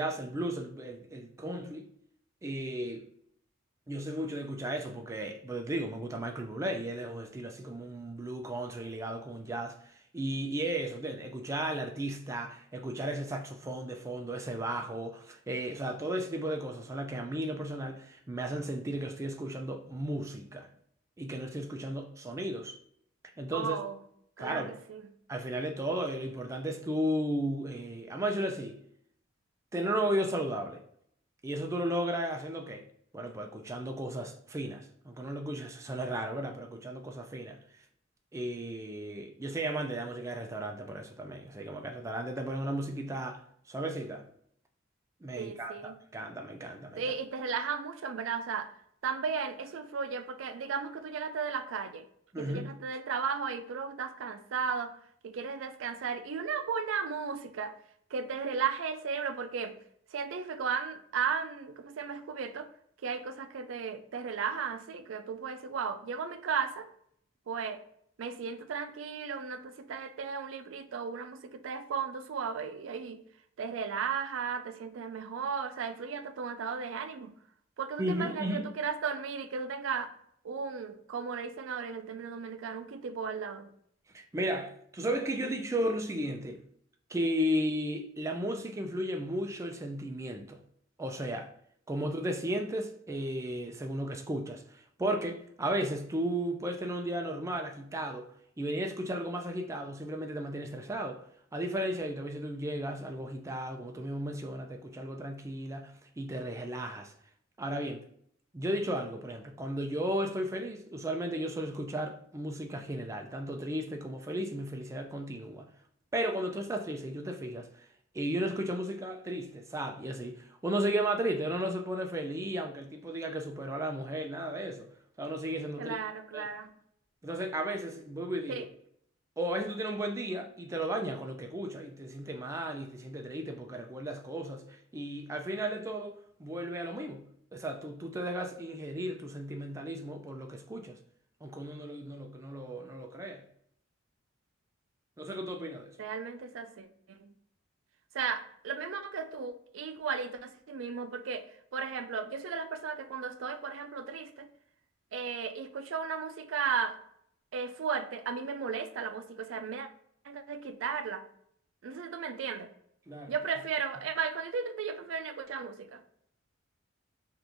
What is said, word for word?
jazz, el blues, el, el- el country. Y yo soy mucho de escuchar eso porque, pues te digo, me gusta Michael Bublé y él es un estilo así como un blue country ligado con un jazz. Y, y eso, ¿entiendes? Escuchar al artista, escuchar ese saxofón de fondo, ese bajo, eh, o sea, todo ese tipo de cosas son las que a mí en lo personal me hacen sentir que estoy escuchando música y que no estoy escuchando sonidos. Entonces, Oh, claro que claro, sí. al final de todo, eh, lo importante es tú, eh, vamos a decirlo así, tener un oído saludable. Y eso tú lo logras haciendo qué? Bueno, pues escuchando cosas finas. Aunque no lo escuches, eso suena raro, ¿verdad? Pero escuchando cosas finas. Y yo soy amante de la música de restaurante por eso también. O sea, como que en restaurante te ponen una musiquita suavecita. Me Sí, encanta, me sí. encanta, me encanta, me Sí, encanta. y te relaja mucho, en verdad. O sea, también eso influye porque digamos que tú llegaste de la calle y tú Ujú. llegaste del trabajo y tú luego estás cansado, que quieres descansar y una buena música que te relaje el cerebro porque científicos han, han ¿cómo se llama? Descubierto que hay cosas que te, te relajan así, que tú puedes decir, wow, llego a mi casa, pues me siento tranquilo, una tacita de té, un librito, una musiquita de fondo suave y ahí te relaja, te sientes mejor, o sea, influye hasta tu estado de ánimo. Porque tú te Ujú, imaginas que tú ujú. quieras dormir y que tú tengas un, como le dicen ahora en el término dominicano, un kitipo al lado. Mira, tú sabes que yo he dicho lo siguiente, que la música influye mucho el sentimiento, o sea, cómo tú te sientes eh, según lo que escuchas, porque a veces tú puedes tener un día normal, agitado, y venir a escuchar algo más agitado simplemente te mantiene estresado. A diferencia de que a veces tú llegas algo agitado, como tú mismo mencionas, te escuchas algo tranquila y te relajas. Ahora bien, yo he dicho algo, por ejemplo, cuando yo estoy feliz, usualmente yo suelo escuchar música general, tanto triste como feliz, y mi felicidad continúa. Pero cuando tú estás triste y tú te fijas, y uno escucha música triste, sad y así, uno sigue más triste, uno no se pone feliz, aunque el tipo diga que superó a la mujer, nada de eso. O sea, uno sigue siendo triste. Claro, claro. Entonces, a veces, vuelvo y digo, Sí, o a veces tú tienes un buen día y te lo dañas con lo que escuchas y te sientes mal y te sientes triste porque recuerdas cosas y al final de todo vuelve a lo mismo. O sea, tú, tú te dejas ingerir tu sentimentalismo por lo que escuchas, aunque uno no lo, no lo, no lo, no lo crea. No sé qué tú opinas de eso. realmente es así. O sea, lo mismo que tú, igualito que así mismo, porque, por ejemplo, yo soy de las personas que cuando estoy, por ejemplo, triste, eh, y escucho una música eh, fuerte, a mí me molesta la música, o sea, me da ganas de quitarla. No sé si tú me entiendes. Yo Claro. prefiero, eh, vale, cuando estoy triste, yo prefiero no escuchar música.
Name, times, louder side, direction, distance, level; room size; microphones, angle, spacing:
voice 1, 0.0-1.9 2.4-3.1 3.9-20.7 21.2-22.8 23.4-23.8 24.4-24.8 25.3-28.8 29.7-30.8 31.4-32.9 33.1-37.6 38.3-43.4 43.7-44.2 45.2-47.1 52.3-52.7 78.0-78.7 84.1-86.6 87.1-90.6 91.0-91.5 91.9-98.3 98.6-101.3 101.5-107.1 107.6-108.0 108.5-115.7 116.1-117.9 118.1-124.9 125.2-126.0 126.3-126.5 127.2-128.6 129.4-137.2 137.5-141.0 141.4-143.4 145.2-146.0 163.1-163.3, right 1 dB, 15° right, 0.3 m, -35 dB
voice 2, 23.5-24.0 24.4-24.6 24.9-25.0 45.4-46.0 47.0-48.7 49.0-52.0 52.4-54.9 55.2-57.7 58.1-59.7 60.1-62.7 63.0-66.9 67.5-67.8 68.2-73.2 73.6-77.3 77.8-80.1 80.4-83.7 125.8-126.7 128.5-128.6 146.0-147.3 148.1-151.4 151.7-154.5 155.1-157.0 157.5-159.9 160.2-161.2 161.8-162.7 163.3-166.0, right 6 dB, 85° right, 0.4 m, -35 dB
3.5 x 2.5 x 2.9 m
head